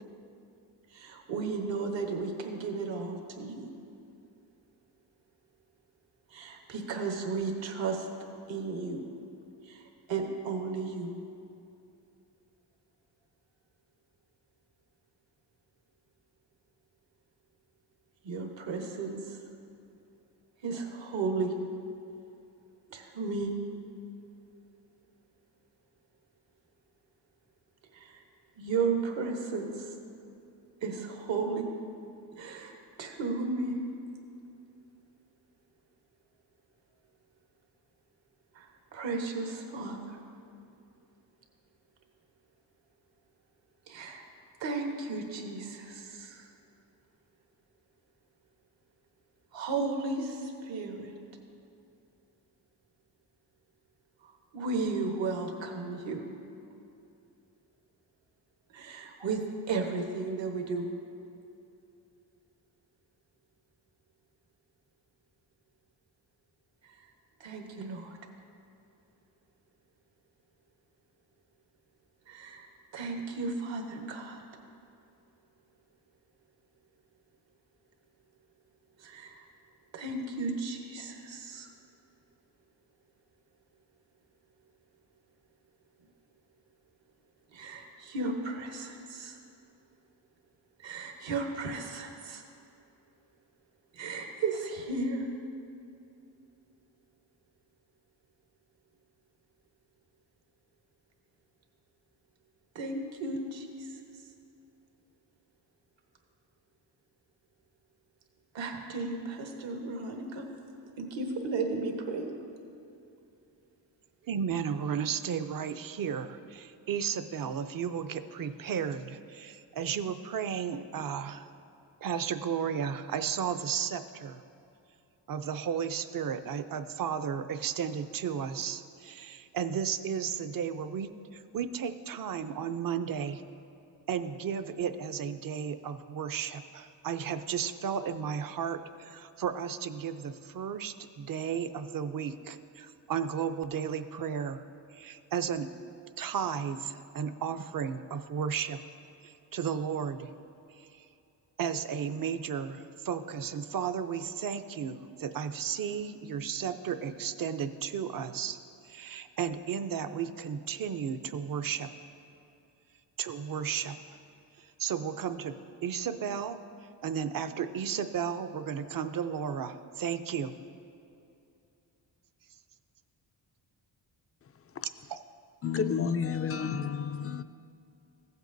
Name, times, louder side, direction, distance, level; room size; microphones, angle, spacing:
voice 1, 0.9-3.7 6.3-8.1 8.5-9.0 9.6-9.8 10.1-11.1 18.2-19.4 20.6-21.5 22.9-23.5 27.9-28.2 28.6-29.9 30.8-31.6 32.4-33.8 38.5-40.2 43.9-44.2 44.6-46.5 49.5-51.1 54.2-56.2 58.7-60.9 67.4-68.2 72.3-72.7 72.9-74.4 79.0-79.4 79.9-81.7 87.5-89.4 90.8-92.4 93.9-95.2 102.7-103.9 108.5-110.4 111.0-112.3, right 4 dB, 75° right, 1.3 m, -34 dB
voice 2, 114.3-121.5 122.0-124.4 125.3-133.4 134.1-144.6 144.9-145.7 146.2-148.8 149.2-150.3 150.7-151.1 151.6-158.6 158.8-161.9 163.2-164.0 164.6-166.6 167.0-170.5 175.1-175.2, right 7 dB, 50° right, 0.6 m, -34 dB
voice 3, 175.6-177.4, left 6 dB, 35° left, 0.4 m, -30 dB
15.0 x 8.1 x 2.6 m
cardioid pair, 60°, 46 cm